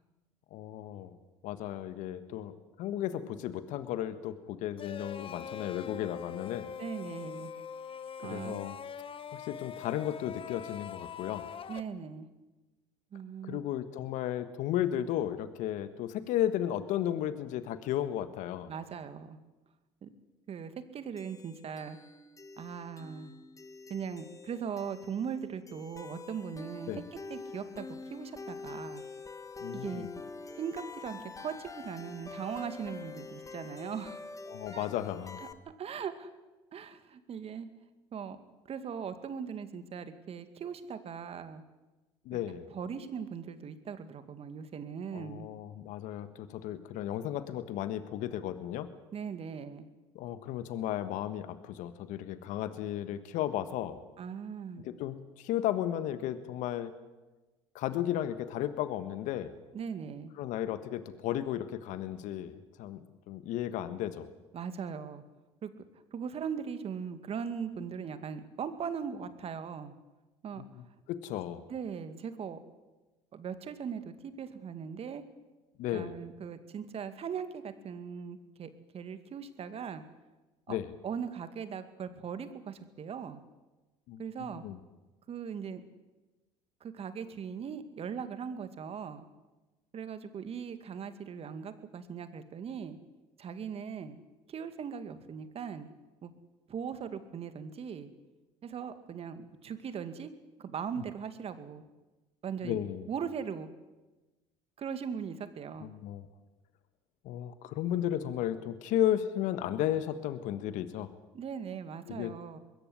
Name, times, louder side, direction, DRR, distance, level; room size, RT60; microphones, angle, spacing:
voice 1, 0.5-1.1 1.4-6.7 8.2-8.8 9.3-11.5 13.4-18.7 26.9-27.0 29.6-30.1 34.5-35.4 42.2-42.7 45.1-48.9 50.1-54.0 54.8-56.9 57.7-59.5 60.4-62.5 62.8-64.3 70.6-70.7 71.1-71.6 75.8-76.1 80.7-80.9 84.1-84.2 84.6-84.8 102.6-103.1 105.8-106.3 107.2-111.1 112.1-112.3, left 11 dB, 65° left, 12 dB, 1.4 m, -34 dB
sound 1, 4.8-11.8, left 7 dB, 40° left, 1.3 m, -43 dB
voice 2, 6.8-7.5 8.2-8.7 11.7-12.3 13.1-13.6 18.7-19.4 20.0-20.1 20.5-22.0 22.6-23.3 23.9-29.0 29.7-30.1 30.6-34.2 34.7-34.9 35.8-36.3 36.7-37.7 38.1-38.4 38.7-41.6 42.3-42.4 42.7-45.5 49.1-49.9 54.2-54.9 59.7-60.3 64.5-65.2 65.6-65.7 66.1-69.9 70.4-70.6 71.7-72.6 73.3-75.2 75.9-80.0 80.7-80.8 81.0-83.4 84.2-84.6 85.3-85.8 86.8-89.3 89.9-93.0 93.4-94.2 94.5-95.9 96.2-96.3 96.7-98.1 98.6-100.3 100.6-101.8 102.4-103.7 104.8-105.9 111.3-112.6, right 7 dB, 45° right, 10 dB, 2.3 m, -39 dB
Happy Night (Loop), 21.2-35.5, left 4 dB, 25° left, 2.0 m, -46 dB
21.5 x 16.5 x 9.9 m, 1.1 s
hypercardioid pair, 65°, 14 cm